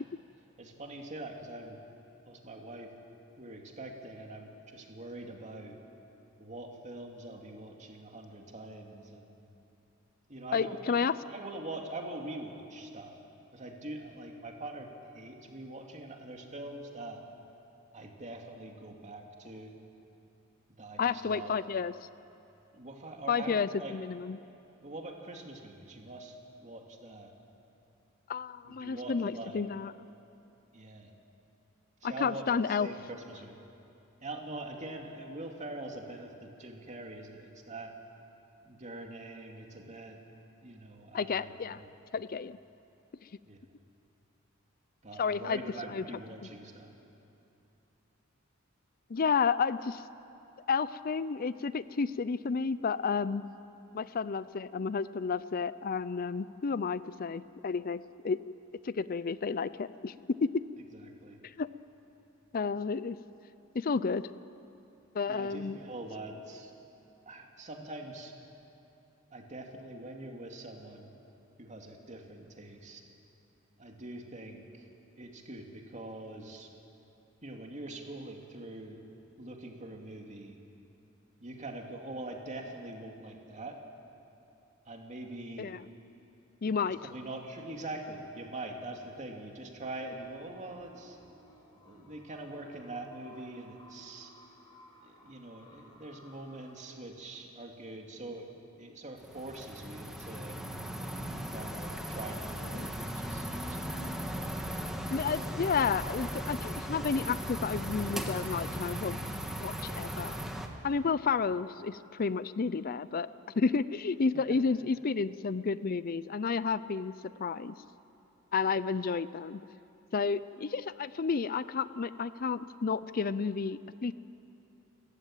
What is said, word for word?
It's funny you say that because I lost my wife. We were expecting, and I'm just worried about what films I'll be watching a hundred times. And, you know, I, I will, can I ask? I will watch. I will rewatch stuff because I do. Like my partner hates rewatching, and there's films that I definitely go back to. That I, I have to wait five years. What, five years is like, the minimum. But what about Christmas movies? You must watch that. Oh, my husband likes that. to do that. Yeah. See, I can't I stand Elf. Christmas El no, again, Will Ferrell's a bit of the Jim Carrey, isn't it? It's that gurning, it's a bit, you know. I get, yeah, totally get you. Yeah. Sorry, I just watching stuff. Yeah, I just Elf thing. It's a bit too silly for me, but um, my son loves it and my husband loves it, and um, who am I to say anything? It it's a good movie if they like it. Exactly. Uh, it's it's all good, but um, I do feel that sometimes I definitely, when you're with someone who has a different taste, I do think it's good because, you know, when you're scrolling through looking for a movie, you kind of go, oh, I definitely won't like that, and maybe yeah. you might. It's probably not true. Exactly, you might. That's the thing. You just try it and you go, oh well, it's they kind of work in that movie, and it's, you know, there's moments which are good, so it sort of forces you to try it. Yeah, I don't have any actors that I really don't like, and I won't watch it ever. I mean, Will Ferrell is pretty much nearly there, but he's got he's he's been in some good movies, and I have been surprised, and I've enjoyed them. So it's just, for me, I can't I can't not give a movie at least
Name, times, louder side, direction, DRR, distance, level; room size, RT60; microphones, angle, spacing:
voice 1, 0.6-1.8 2.3-2.9 3.4-5.8 6.4-9.4 10.3-11.0 11.2-13.1 13.5-17.2 17.9-19.7 20.8-21.5 22.7-24.0 24.8-26.4 26.6-27.3 28.6-29.6 30.7-31.1 32.0-33.6 34.2-37.9 38.7-40.2 40.6-41.9 43.5-43.6 45.0-46.9 60.9-61.4 65.3-66.7 67.3-68.3 69.3-71.1 71.6-73.0 73.8-74.6 75.2-76.7 77.4-79.0 79.4-80.6 81.4-83.8 84.9-85.7 86.8-91.2 91.8-94.3 95.0-100.6 101.5-104.0, right 2 dB, 35° right, 2 dB, 2.6 m, -43 dB
voice 2, 10.5-11.1 21.0-21.9 23.3-24.4 28.3-29.9 32.0-32.9 41.1-41.8 42.1-42.6 45.2-45.6 45.9-46.0 49.1-50.0 50.7-53.4 53.9-58.4 58.8-60.1 60.4-60.5 61.6-61.7 62.5-63.2 63.7-64.2 65.1-65.8 85.6-85.8 86.6-87.0 102.7-102.9 105.1-109.2 109.6-110.3 110.8-113.3 113.6-117.1 117.4-117.7 118.5-119.6 120.1-124.1, left 5 dB, 45° left, 16 dB, 0.5 m, -31 dB
sound 1, 89.8-96.7, equal, 25° left, 4.2 m, -58 dB
sound 2, 99.2-110.7, equal, ahead, 1.6 m, -37 dB
29.0 x 15.0 x 9.0 m, 2.8 s
head